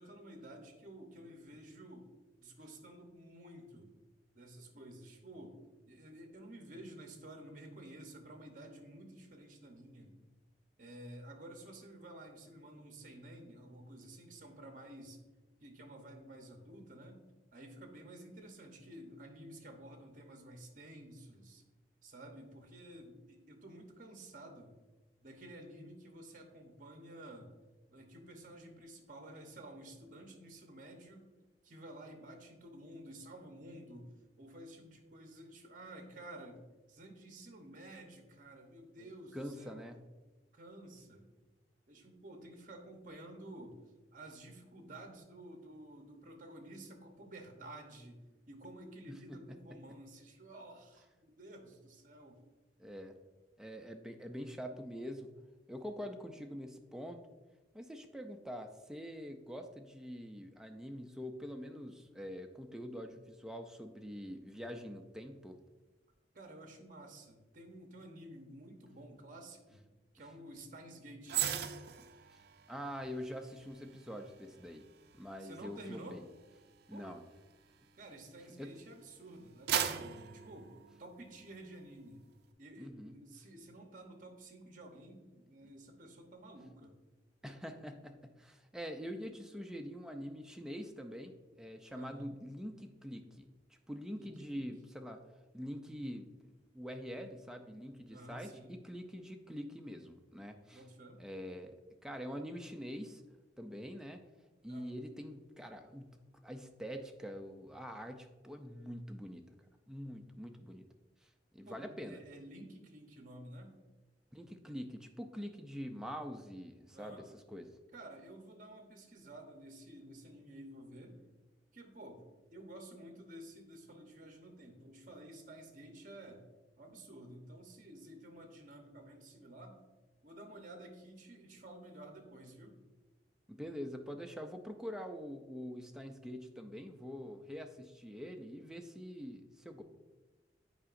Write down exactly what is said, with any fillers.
Eu estou numa idade que eu, que eu me vejo desgostando muito dessas coisas. Tipo, eu, eu não me vejo na história, eu não me reconheço, é para uma idade muito diferente da minha. É, agora, se você vai lá e você me manda um seinen, alguma coisa assim, que são para mais, que, que é uma vibe mais adulta, né? Aí fica bem mais interessante, que animes que abordam temas mais tensos, sabe? Porque eu tô muito cansado daquele anime que você acompanha, né, que o personagem principal é, sei lá, um estudante do ensino médio que vai lá e bate em todo mundo e salva o mundo, ou faz esse tipo de coisa. Tipo, ai, cara, estudante de ensino médio, cara, meu Deus do Cansa, céu. né? Cansa. É, tipo, pô, tem que ficar acompanhando as dificuldades do, do, do protagonista com a puberdade e como é que ele lida com romance. Tipo, oh, meu Deus do céu. É, é, é, bem, é bem chato mesmo. Eu concordo contigo nesse ponto, mas deixa eu te perguntar, você gosta de animes ou pelo menos é, conteúdo audiovisual sobre viagem no tempo? Cara, eu acho massa. Tem um, tem um anime muito bom, clássico, que é o Steins Gate. Ah, eu já assisti uns episódios desse daí, mas Você não eu flopei. Não. Cara, Steins Gate eu... é absurdo, né? Tipo, top tier de anime. E, uhum. se, se não tá no top cinco de alguém, essa pessoa tá maluca. É, eu ia te sugerir um anime chinês também, é, chamado Link Click. Tipo, link de, sei lá, link U R L, sabe? Link de ah, site sim. E clique de clique mesmo, né? É, cara, é um anime chinês também, né? E ah. ele tem, cara, a estética, a arte, pô, é muito bonita, cara. Muito, muito bonita. E pô, vale a pena. É, é Link Click o nome, né? Link clique, tipo clique de mouse, sabe, ah, essas coisas. Cara, eu vou dar uma pesquisada nesse, nesse anime aí, vou ver. Porque, pô, eu gosto muito desse, desse falando de viagem no tempo. Eu te falei, Steins Gate é um absurdo. Então, se, se tem uma dinâmica muito similar, vou dar uma olhada aqui e te, te falo melhor depois, viu? Beleza, pode deixar. Eu vou procurar o, o Steins Gate também, vou reassistir ele e ver se, se eu gosto.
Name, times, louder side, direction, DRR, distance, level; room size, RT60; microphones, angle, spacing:
voice 1, 0.0-2.1 2.4-3.9 4.3-5.6 5.9-10.2 10.8-15.2 15.6-17.2 17.5-21.6 22.0-24.7 25.2-27.5 27.9-31.2 31.6-34.1 34.4-36.6 36.9-39.9 40.5-41.3 41.9-43.8 44.1-48.2 48.5-52.4 66.3-69.8 70.1-71.5 75.4-76.2 76.9-77.2 78.0-80.7 81.0-82.2 82.6-86.9 91.9-92.3 94.1-94.7 98.0-98.8 100.7-101.2 104.7-104.9 111.6-113.7 116.9-117.3 117.9-121.2 121.7-122.2 122.5-126.4 126.8-129.8 130.2-132.8, right 1 dB, 45° right, 3 dB, 0.9 m, -52 dB
voice 2, 39.3-40.0 49.1-49.4 52.8-53.2 53.6-55.3 55.7-57.2 57.7-65.6 72.3-72.4 72.7-74.8 75.2-76.2 76.9-77.2 78.6-78.8 82.8-83.1 87.4-95.2 95.5-96.3 96.7-100.8 101.2-101.8 102.0-103.2 103.6-104.2 104.6-106.2 106.4-109.4 109.9-110.8 111.2-112.2 114.3-117.7 133.5-139.8, equal, 5° right, 4 dB, 0.4 m, -45 dB
sound 1, 71.3-78.7 79.1-81.5 81.9-82.1, right 9 dB, 65° right, 0.4 m, -40 dB
8.4 x 4.8 x 2.5 m, 1.2 s
head